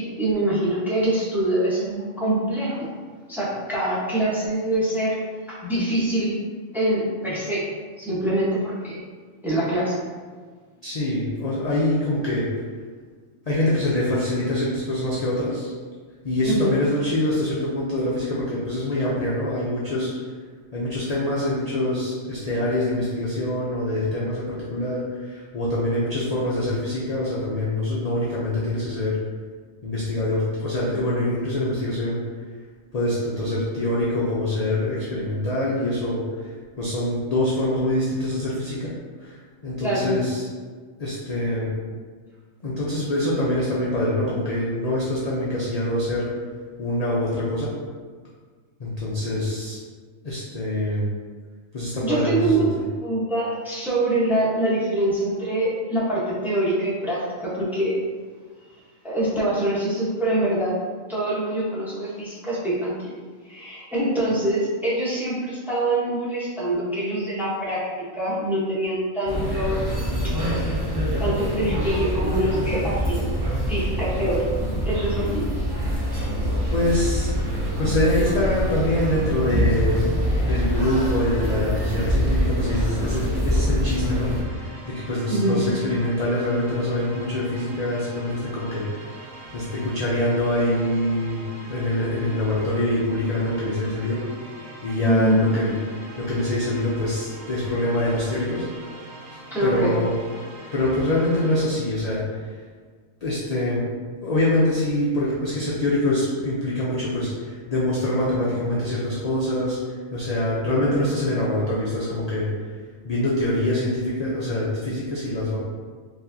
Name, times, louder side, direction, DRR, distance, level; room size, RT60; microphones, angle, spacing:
voice 1, 0.0-2.9 3.3-5.2 5.5-6.3 6.7-7.7 8.0-9.0 9.4-10.0 16.4-16.8 39.8-40.1 50.7-50.8 52.0-52.7 53.0-58.0 59.0-60.8 61.1-63.2 63.4-69.8 70.2-70.3 71.2-73.3 73.7-74.5 74.8-75.4 85.3-85.6 95.0-95.5 99.5-100.0, right 1 dB, ahead, -8 dB, 0.9 m, -24 dB
voice 2, 10.8-12.5 13.5-15.7 16.2-20.2 20.7-29.2 29.8-32.2 32.9-38.9 39.2-39.4 39.6-40.4 41.0-41.7 42.6-46.3 46.8-47.7 48.8-49.8 50.2-51.1 51.7-52.8 76.7-77.3 77.8-80.0 80.4-88.9 89.5-91.4 91.7-94.2 94.8-98.7 99.6-100.1 100.7-102.5 103.2-103.9 104.2-112.5 113.0-115.6, left 1 dB, 45° left, -6 dB, 0.6 m, -24 dB
sound 1, 69.3-84.4, equal, 25° right, 0.5 m, -25 dB
sound 2, 84.0-101.9, right 1 dB, 80° right, 1.2 m, -43 dB
4.6 x 3.2 x 2.7 m, 1.5 s
omnidirectional pair, 1.4 m